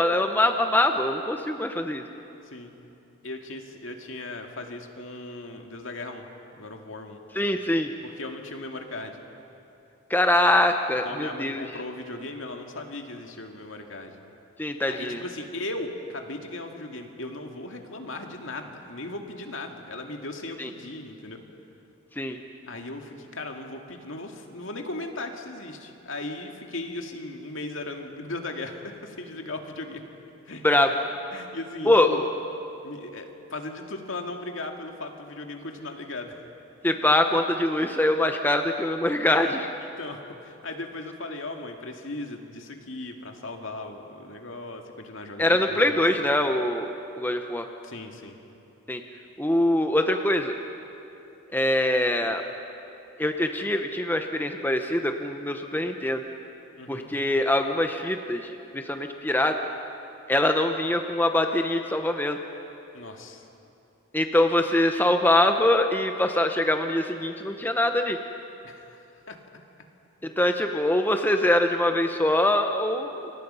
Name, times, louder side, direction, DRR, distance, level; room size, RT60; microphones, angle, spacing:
voice 1, 0.0-2.0 7.3-7.9 10.1-11.7 14.6-15.2 20.6-20.7 22.2-22.4 30.6-30.9 31.8-32.2 36.8-39.7 45.4-47.7 48.9-49.0 49.4-50.5 51.5-52.4 53.2-56.2 56.9-59.6 60.3-62.4 64.1-68.2 70.2-73.3, left 1 dB, 10° left, 5 dB, 0.8 m, -23 dB
voice 2, 2.4-2.8 3.2-6.3 6.5-7.2 8.0-9.2 11.0-14.2 14.9-21.4 22.6-30.0 30.5-30.7 31.3-32.2 32.8-36.4 39.4-39.5 40.0-46.0 47.8-48.4 56.8-57.1 62.9-63.5 68.6-69.4, left 2 dB, 70° left, 3 dB, 2.2 m, -37 dB
29.0 x 23.5 x 5.6 m, 2.8 s
head